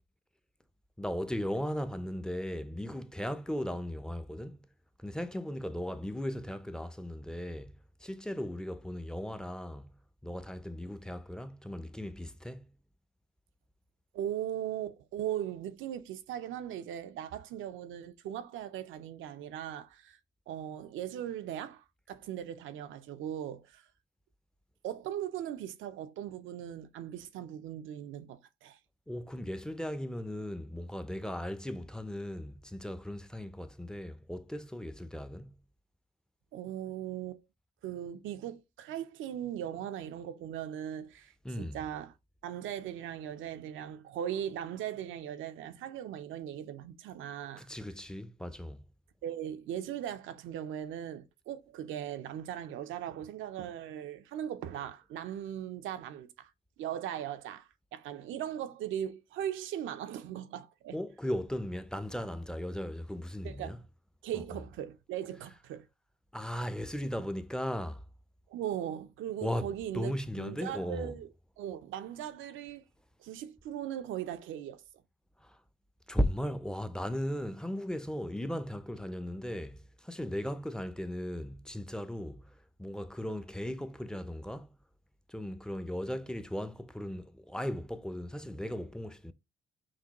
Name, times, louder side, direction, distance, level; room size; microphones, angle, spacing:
voice 1, 1.0-4.6 5.0-9.9 10.2-12.7 29.1-35.6 41.4-41.8 47.5-48.8 60.9-63.8 64.3-64.4 66.3-68.0 69.4-71.1 75.4-75.6 76.1-84.7 85.3-89.3, equal, 5° left, 0.4 m, -37 dB
voice 2, 14.1-20.2 20.5-23.9 24.8-28.8 36.5-37.4 37.8-42.1 42.4-47.7 49.2-56.5 56.8-61.0 63.4-63.8 64.2-65.8 68.5-71.3 71.6-72.8 73.2-74.8, right 10 dB, 85° right, 0.5 m, -39 dB
5.9 x 2.2 x 2.9 m
cardioid pair, 90°, 20 cm